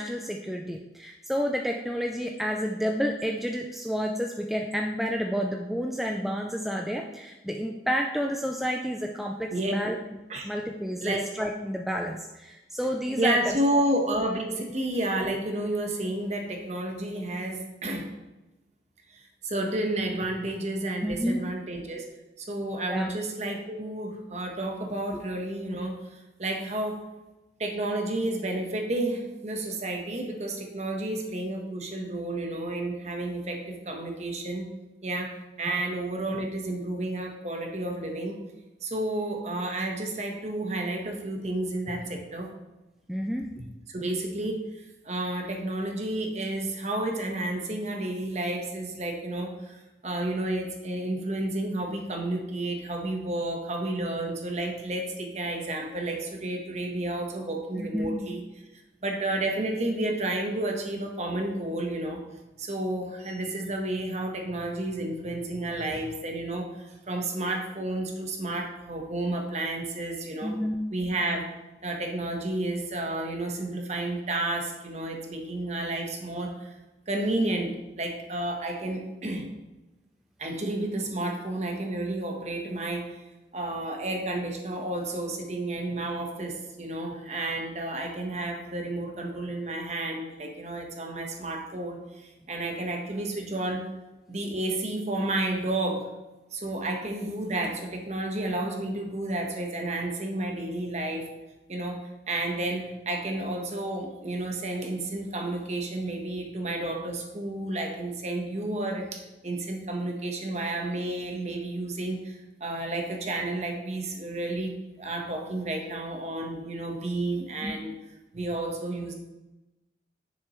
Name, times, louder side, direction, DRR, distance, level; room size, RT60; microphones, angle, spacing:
voice 1, 0.0-10.0 10.4-13.6 21.0-21.4 22.9-23.1 35.6-35.8 43.1-43.4 57.8-58.3 70.4-70.8 117.6-117.8, equal, ahead, 1 dB, 0.4 m, -30 dB
voice 2, 13.2-18.1 19.1-22.1 22.4-27.0 27.6-34.7 35.0-38.4 38.8-42.5 43.6-44.6 45.0-58.4 59.0-62.2 62.6-70.6 70.9-71.5 71.8-76.7 77.1-79.5 80.4-83.2 83.5-93.8 94.3-96.1 96.5-101.3 101.7-102.0 102.3-114.7 115.0-117.9 118.3-119.1, right 1 dB, 40° right, 2 dB, 1.2 m, -31 dB
9.7 x 6.9 x 3.1 m, 1.0 s
head